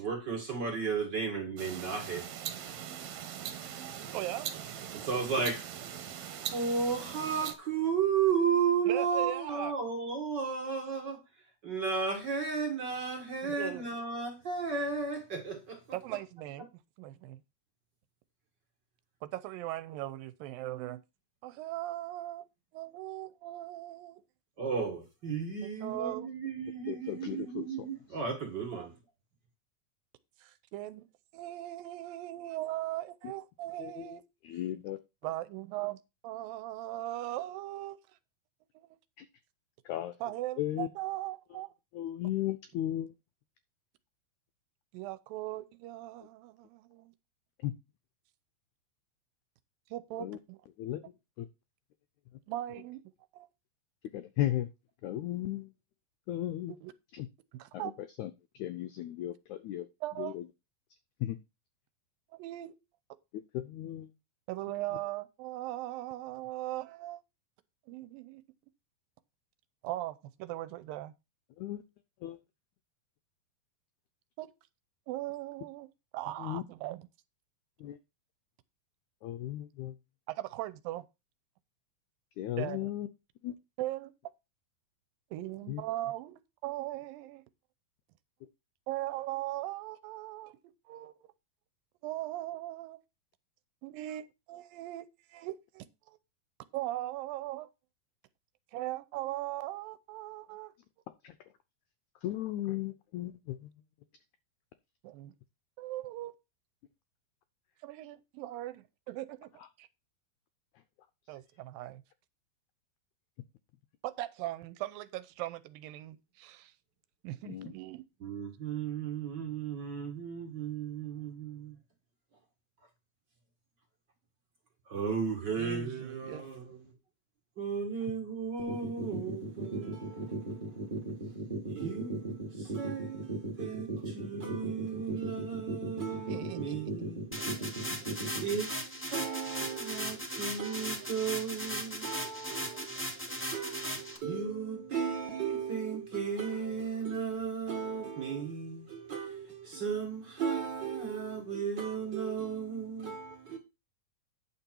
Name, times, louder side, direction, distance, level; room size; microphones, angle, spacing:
voice 1, 0.0-2.3 4.9-5.6 6.5-11.2 11.6-15.8 24.6-28.9 118.2-121.8 124.9-126.8 127.6-131.0 131.7-137.6 137.8-138.1 138.4-153.6, right 6 dB, 50° right, 1.4 m, -34 dB
sound 1, 1.6-7.5, right 10 dB, 65° right, 2.0 m, -41 dB
voice 2, 4.1-4.5 8.9-9.7 13.4-13.9 15.9-16.7 17.0-17.4 19.2-21.0 21.4-22.5 22.7-24.2 25.6-26.3 28.8-28.9 30.4-31.1 31.3-34.2 35.2-36.0 36.2-38.0 38.8-38.9 40.2-41.7 44.9-47.1 49.9-50.6 52.5-53.0 53.3-53.5 56.8-56.9 57.5-57.9 60.0-60.4 62.3-62.8 64.5-67.2 67.9-68.4 69.8-71.1 74.4-74.5 75.1-75.9 76.1-77.1 80.3-81.1 82.6-82.9 83.8-84.1 85.3-87.4 88.9-91.2 92.0-93.0 93.8-96.2 96.7-97.7 98.7-100.7 105.0-105.3 105.8-106.3 107.8-109.9 111.3-112.0 114.0-116.7 117.2-118.0 125.6-126.4 136.3-136.8, right 16 dB, 80° right, 2.4 m, -39 dB
voice 3, 26.9-28.2 33.8-34.2 34.4-35.0 39.2-39.3 39.8-40.2 40.6-40.9 41.9-43.1 47.6-47.8 50.2-50.4 50.8-51.5 54.1-54.7 55.0-55.7 56.3-56.7 57.1-57.3 57.7-57.9 58.2-59.9 60.2-60.5 61.2-61.4 63.5-64.1 71.6-71.8 72.2-72.4 76.4-76.6 77.8-78.0 79.2-80.0 82.4-83.1 83.4-83.6 85.7-85.8 101.2-101.3 102.2-103.7 109.6-109.7 111.3-111.4 117.4-117.7, left 13 dB, 85° left, 1.7 m, -36 dB
sound 2, 128.6-138.6, right 2 dB, 25° right, 0.8 m, -37 dB
sound 3, 137.3-144.2, equal, 10° left, 0.7 m, -38 dB
9.2 x 6.8 x 4.5 m
omnidirectional pair, 4.1 m